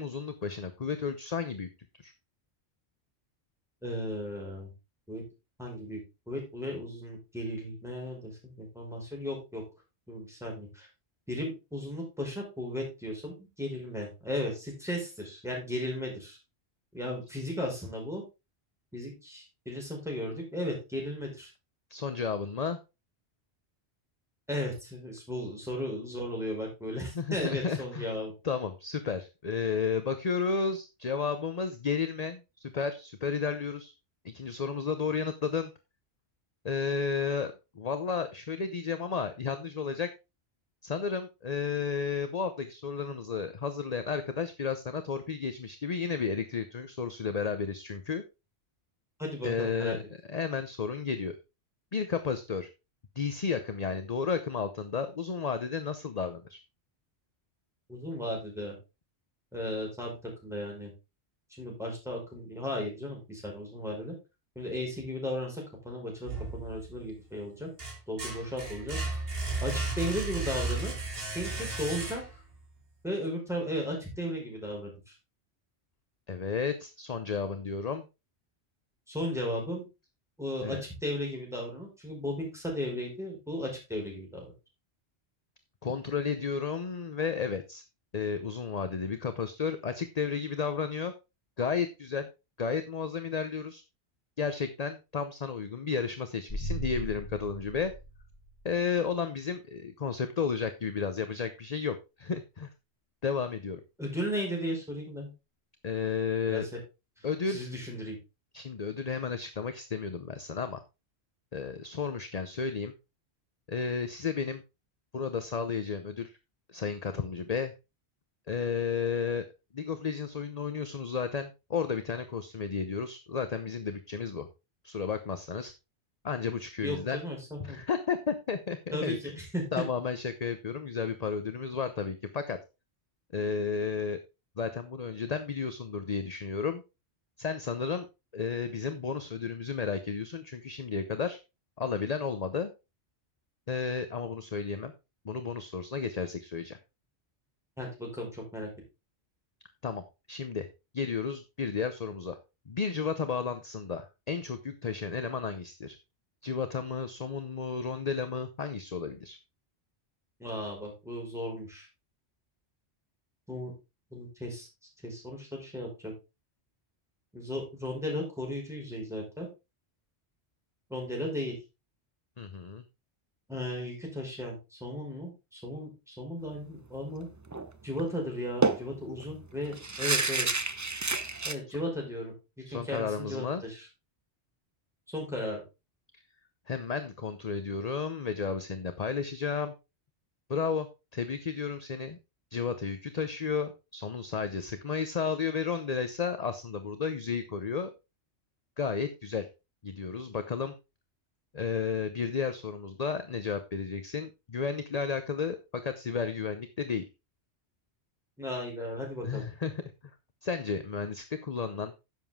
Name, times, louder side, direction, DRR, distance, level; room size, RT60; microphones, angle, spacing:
voice 1, 0.0-1.7 2.0-2.1 21.9-22.8 27.1-28.1 28.4-33.9 34.2-35.7 36.6-40.1 40.8-48.2 49.4-50.0 50.3-51.4 51.9-52.7 53.2-56.6 76.3-78.1 80.6-80.8 85.8-87.8 88.1-91.1 91.6-92.3 92.6-93.8 94.4-97.9 98.6-102.7 103.2-103.8 105.8-106.7 107.2-107.6 108.5-110.8 111.5-112.9 113.7-114.6 115.1-116.3 116.7-117.7 118.5-119.4 119.7-124.5 124.8-125.7 126.2-127.2 127.6-129.2 129.7-132.6 133.3-134.2 134.6-136.8 137.4-138.1 138.3-141.4 141.8-142.7 143.7-144.9 145.2-146.8 149.8-150.0 150.3-150.7 150.9-152.4 152.7-156.0 156.4-159.4 172.4-172.8 182.7-183.6 186.7-189.7 190.5-190.9 191.1-192.2 192.5-197.9 198.8-199.5 199.8-200.7 201.5-207.0 209.2-209.8 210.4-211.9, left 6 dB, 40° left, 9 dB, 0.8 m, -32 dB
voice 2, 3.8-4.7 5.1-5.2 5.6-6.0 6.3-9.6 10.1-10.9 11.3-16.4 16.9-18.2 18.9-21.5 24.5-28.3 49.2-50.0 57.9-58.7 59.5-60.2 60.4-60.9 61.5-64.1 64.6-67.7 68.1-69.0 69.6-70.9 71.3-72.2 73.0-75.1 79.1-79.8 80.4-84.5 104.0-105.3 106.5-106.8 107.2-108.2 126.8-127.8 128.9-129.8 147.8-148.7 160.4-161.9 163.5-163.7 164.1-164.7 165.0-166.1 167.3-169.5 170.9-171.6 173.5-177.3 177.8-180.5 181.4-183.9 185.1-185.6 208.4-209.4, left 1 dB, ahead, -1 dB, 5.1 m, -35 dB
sound 1, 66.2-67.1 67.5-72.5, right 3 dB, 55° right, 2.8 m, -34 dB
sound 2, 96.5-98.8, right 1 dB, 15° left, 4.9 m, -37 dB
sound 3, 177.5-177.7 178.0-178.1 178.6-181.6, right 3 dB, 20° right, 0.6 m, -29 dB
10.5 x 7.5 x 3.6 m, 0.26 s
omnidirectional pair, 1.1 m